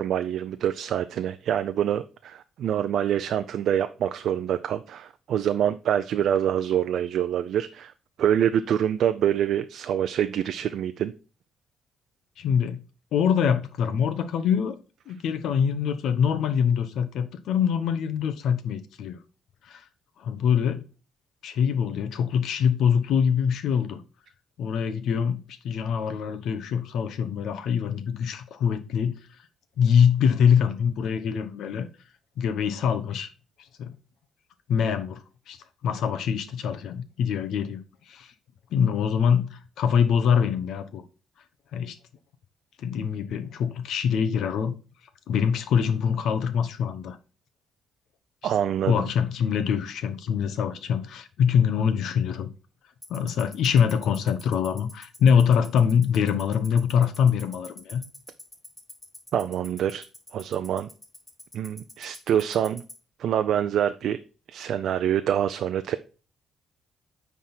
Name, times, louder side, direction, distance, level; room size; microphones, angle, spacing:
voice 1, 0.0-7.9 8.2-11.1 48.4-49.1 59.3-60.0 60.3-60.9 61.5-62.8 63.2-64.2 64.5-66.0, right 10 dB, 70° right, 0.4 m, -26 dB
voice 2, 12.4-12.8 13.1-14.7 15.1-19.2 19.6-19.8 20.2-20.8 21.4-24.0 24.6-25.4 25.6-29.1 29.8-31.9 32.4-33.3 33.8-33.9 34.7-35.6 35.8-38.3 38.7-41.0 41.7-42.0 42.8-44.8 45.3-47.2 48.9-52.5 53.1-58.0, left 7 dB, 75° left, 0.9 m, -24 dB
Tick-tock, 53.0-62.9, left 2 dB, 10° left, 4.5 m, -43 dB
9.4 x 3.6 x 4.4 m
cardioid pair, 90°, 0 cm